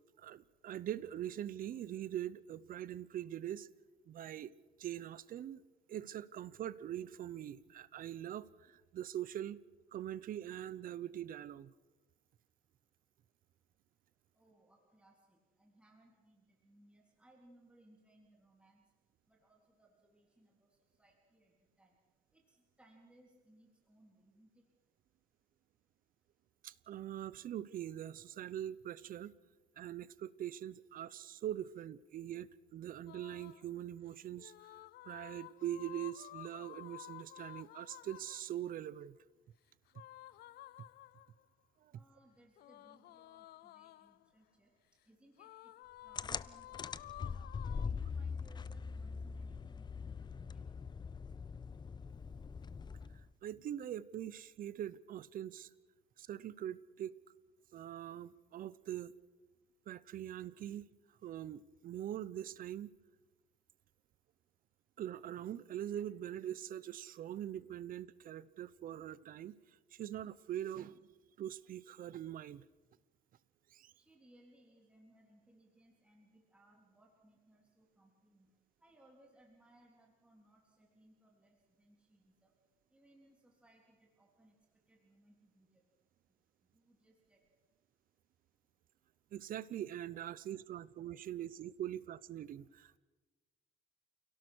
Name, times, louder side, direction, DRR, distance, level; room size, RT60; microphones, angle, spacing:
voice 1, 0.2-3.7 4.1-4.5 4.8-5.6 5.9-9.6 9.9-11.7 26.6-29.3 29.8-34.5 35.0-39.2 41.8-41.9 53.4-55.7 56.2-57.1 57.7-59.1 59.9-60.9 61.2-62.9 65.0-69.6 69.9-71.0 71.4-72.6 73.7-73.9 89.3-93.0, right 11 dB, 55° right, 18 dB, 0.9 m, -43 dB
voice 2, 14.3-18.8 19.3-21.5 21.8-21.9 22.3-24.6 41.9-44.7 45.1-45.7 46.0-47.5 47.8-50.6 74.0-78.5 78.8-82.5 82.9-84.6 84.9-85.8 86.7-87.4, right 1 dB, 5° right, 0 dB, 3.6 m, -66 dB
sound 1, 33.1-33.7 34.4-38.5 39.9-41.4 42.6-44.3 45.4-47.9, left 15 dB, 70° left, 0.6 m, -53 dB
sound 2, 46.2-53.3, left 5 dB, 25° left, 0.7 m, -42 dB
29.5 x 17.5 x 6.3 m, 1.2 s
cardioid pair, 110°, 17 cm